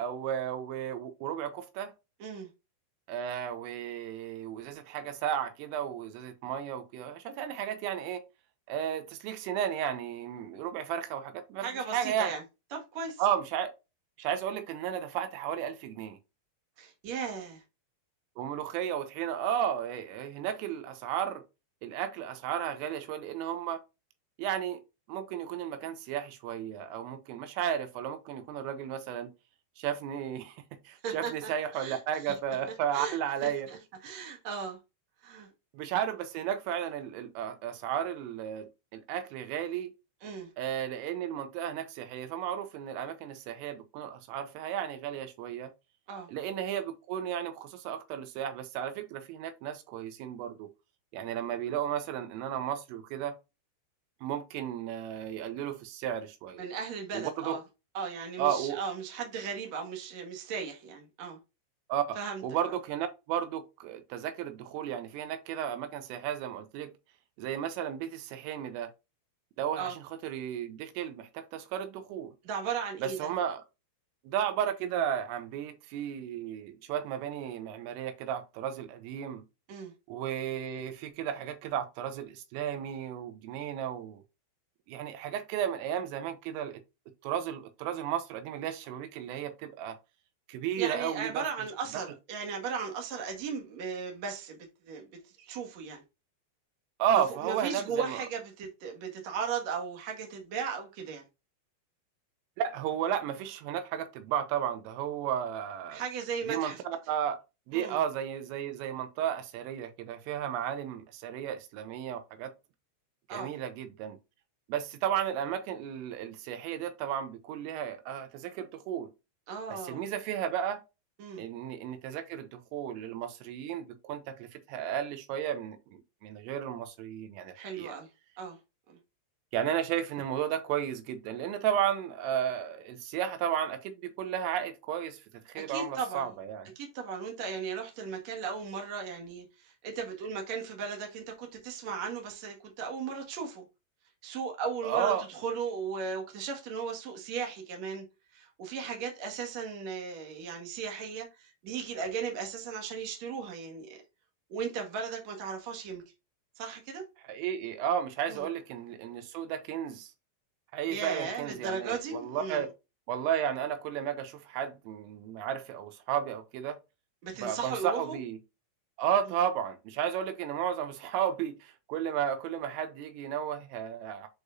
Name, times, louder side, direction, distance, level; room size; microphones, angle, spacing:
voice 1, 0.0-1.9 3.1-8.2 8.7-11.7 11.9-12.3 13.2-13.7 14.2-16.2 18.4-21.4 21.8-23.8 24.4-24.8 25.1-29.3 29.8-30.6 30.9-33.7 35.7-39.9 40.6-45.7 46.3-50.7 51.1-53.4 54.2-56.6 57.1-57.6 58.4-58.8 61.9-62.2 62.4-66.9 67.4-68.9 69.6-72.3 73.0-73.6 74.3-79.4 80.1-84.2 84.9-86.8 87.2-90.0 90.5-91.5 97.0-98.2 102.6-106.0 106.4-107.4 107.7-112.5 113.3-114.2 114.7-119.1 119.7-120.8 121.4-125.8 126.2-128.0 129.5-136.7 144.8-145.2 157.3-160.1 160.7-162.7 163.1-166.8 167.4-168.4 169.0-174.3, right 9 dB, 85° right, 3.7 m, -33 dB
voice 2, 11.6-12.4 12.7-13.2 16.8-17.6 31.0-32.0 32.3-32.4 32.9-33.2 33.4-34.8 35.2-35.5 40.2-40.5 46.1-46.3 56.6-57.6 57.9-61.4 62.2-62.4 69.8-69.9 72.4-73.3 79.7-79.9 90.8-94.6 94.8-95.1 95.4-96.0 97.1-101.2 105.9-106.8 107.7-108.0 113.3-113.5 119.5-120.0 121.2-121.4 127.6-128.1 128.4-128.6 128.9-129.0 135.5-136.3 136.8-143.6 144.2-148.1 148.3-154.0 154.5-156.0 156.6-157.0 158.3-158.5 160.9-162.6 167.2-168.2 169.2-169.4, right 6 dB, 55° right, 2.1 m, -36 dB
8.0 x 4.9 x 2.6 m
omnidirectional pair, 5.7 m